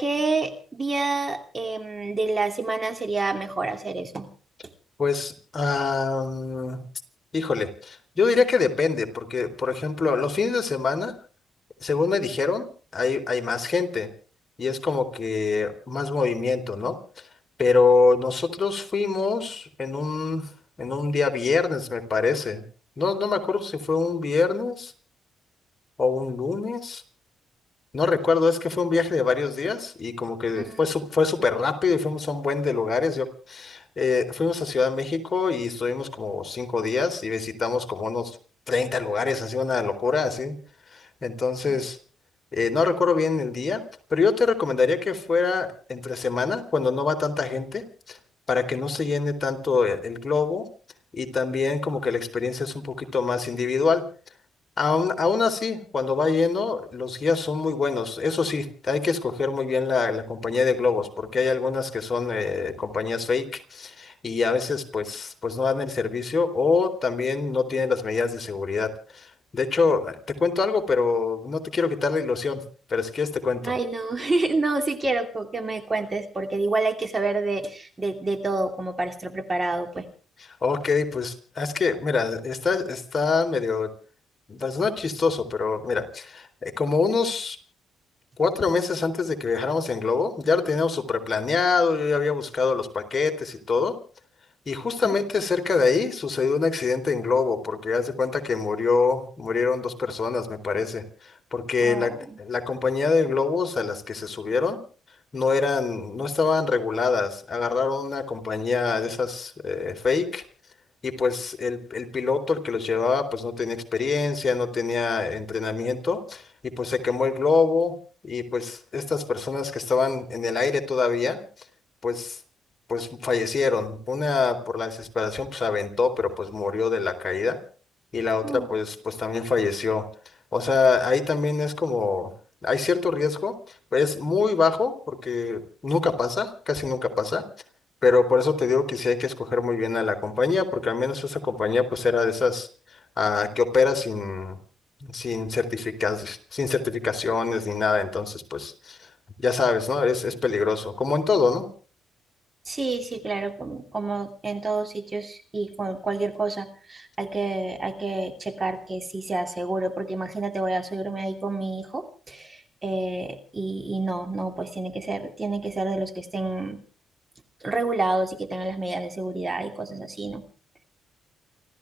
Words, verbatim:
¿Qué día em, de la semana sería mejor hacer eso? Pues, am, híjole, yo diría que depende, porque, por ejemplo, los fines de semana, según me dijeron, hay, hay más gente y es como que más movimiento, ¿no? Pero nosotros fuimos en un, en un día viernes, me parece. No, no me acuerdo si fue un viernes o un lunes. No recuerdo, es que fue un viaje de varios días y como que fue, su- fue súper rápido y fuimos a un buen de lugares. Yo, eh, fuimos a Ciudad de México y estuvimos como cinco días y visitamos como unos treinta lugares, así una locura, así. Entonces, eh, no recuerdo bien el día, pero yo te recomendaría que fuera entre semana, cuando no va tanta gente, para que no se llene tanto el, el globo y también como que la experiencia es un poquito más individual. Aún, aún así, cuando va lleno, los guías son muy buenos. Eso sí, hay que escoger muy bien la, la compañía de globos, porque hay algunas que son eh, compañías fake y a veces pues, pues no dan el servicio o también no tienen las medidas de seguridad. De hecho, te cuento algo, pero no te quiero quitar la ilusión, pero si quieres te cuento. Ay, no, no, sí quiero co- que me cuentes, porque igual hay que saber de, de, de todo como para estar preparado, pues. Ok, pues es que, mira, está, está medio, pues no chistoso, pero mira, eh, como unos cuatro meses antes de que viajáramos en globo, ya lo teníamos súper planeado, yo ya había buscado los paquetes y todo. Y justamente cerca de ahí sucedió un accidente en globo, porque haz de cuenta que murió, murieron dos personas, me parece, porque la, Oh, la compañía de globos a las que se subieron no eran, no estaban reguladas, agarraron una compañía de esas eh, fake. Y pues el, el piloto, el que los llevaba, pues no tenía experiencia, no tenía entrenamiento y pues se quemó el globo y pues estas personas que estaban en el aire todavía, pues, pues fallecieron. Una por la desesperación pues aventó, pero pues murió de la caída y la otra oh, pues, pues también falleció. O sea, ahí también es como, hay cierto riesgo, pero es muy bajo porque nunca pasa, casi nunca pasa. Pero por eso te digo que sí hay que escoger muy bien a la compañía, porque al menos esa compañía pues era de esas ah, que opera sin, sin certificas- sin certificaciones ni nada, entonces pues ya sabes, ¿no? Es, es peligroso, como en todo, ¿no? sí, sí, claro, como, como en todos sitios y con cualquier cosa hay que, hay que checar que sí sea seguro, porque imagínate, voy a subirme ahí con mi hijo eh, y, y no, no, pues tiene que ser, tiene que ser de los que estén regulados y que tengan las medidas de seguridad y cosas así, ¿no?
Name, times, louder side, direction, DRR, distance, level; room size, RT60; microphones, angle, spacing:
voice 1, 0.0-4.3 30.6-30.8 41.7-41.8 73.6-80.1 95.0-95.1 101.8-102.2 128.4-128.7 152.7-166.8 167.6-170.4, right 2 dB, 25° right, 6 dB, 2.7 m, -28 dB
voice 2, 5.0-6.8 7.3-11.1 11.8-12.7 12.9-14.1 14.6-17.0 17.6-20.5 20.8-22.6 23.0-24.9 26.0-27.0 27.9-38.4 38.7-40.6 40.9-42.0 42.5-43.8 44.1-48.2 48.5-50.7 51.1-54.0 54.8-72.6 72.9-73.7 80.6-83.9 84.5-87.6 88.4-94.0 94.7-104.8 105.3-110.4 111.0-117.9 118.2-121.4 122.0-122.4 122.9-127.6 128.1-130.0 130.5-132.3 132.6-137.4 138.0-142.7 143.2-144.6 145.0-149.1 149.4-151.7, left 4 dB, 35° left, 5 dB, 3.9 m, -25 dB
29.5 x 14.0 x 3.5 m, 0.40 s
cardioid pair, 90°, 0 cm